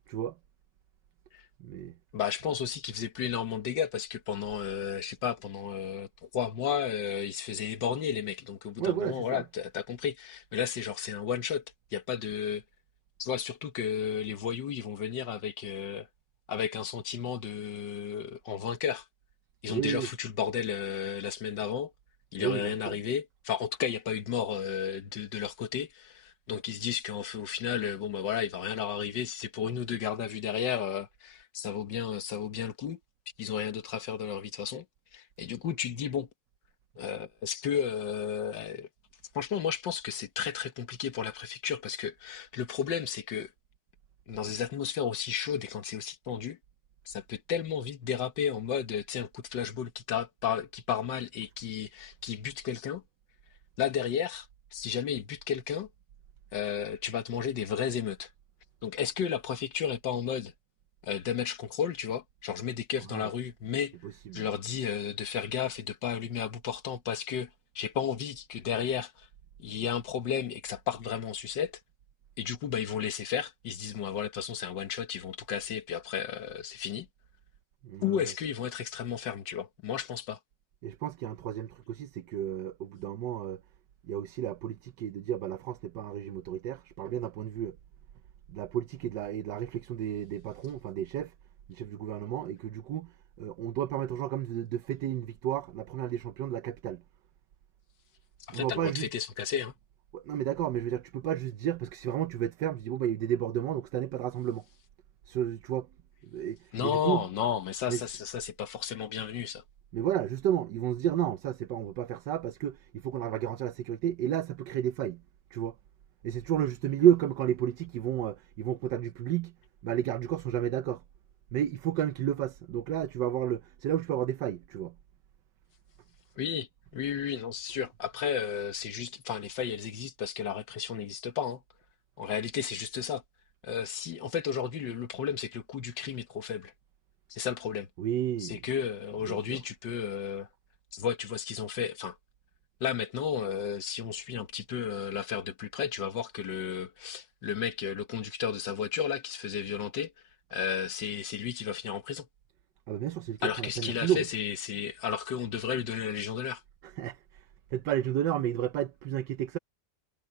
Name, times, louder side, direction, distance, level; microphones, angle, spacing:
voice 1, 1.6-1.9 8.8-9.4 19.7-20.1 22.4-22.9 63.1-63.3 64.0-64.4 77.8-78.3 80.8-83.6 84.1-87.8 88.5-91.3 91.7-93.1 93.4-97.0 98.5-99.1 100.1-104.6 105.3-105.9 106.3-107.2 107.9-108.0 109.9-115.2 115.5-115.7 116.2-119.5 119.8-121.0 121.5-124.9 138.0-138.6 139.3-139.6 152.9-154.3 156.8-157.4 157.7-159.6, right 11 dB, 75° right, 1.5 m, -31 dB
voice 2, 2.1-11.6 11.9-12.6 13.2-16.1 16.5-19.1 19.6-21.9 22.3-33.0 33.4-34.9 35.1-36.3 37.0-38.9 39.3-43.5 44.3-46.6 47.1-53.0 53.8-54.5 54.7-55.9 56.5-58.3 58.8-60.5 61.0-64.0 64.3-67.5 67.8-69.3 69.6-71.7 72.4-77.1 78.0-80.4 98.5-99.7 106.7-109.6 126.4-131.6 132.2-133.2 133.6-136.7 137.3-137.9 138.4-140.5 140.9-142.2 142.8-150.1 150.5-152.3 153.4-156.6, left 8 dB, 75° left, 1.9 m, -33 dB
omnidirectional pair, 1.9 m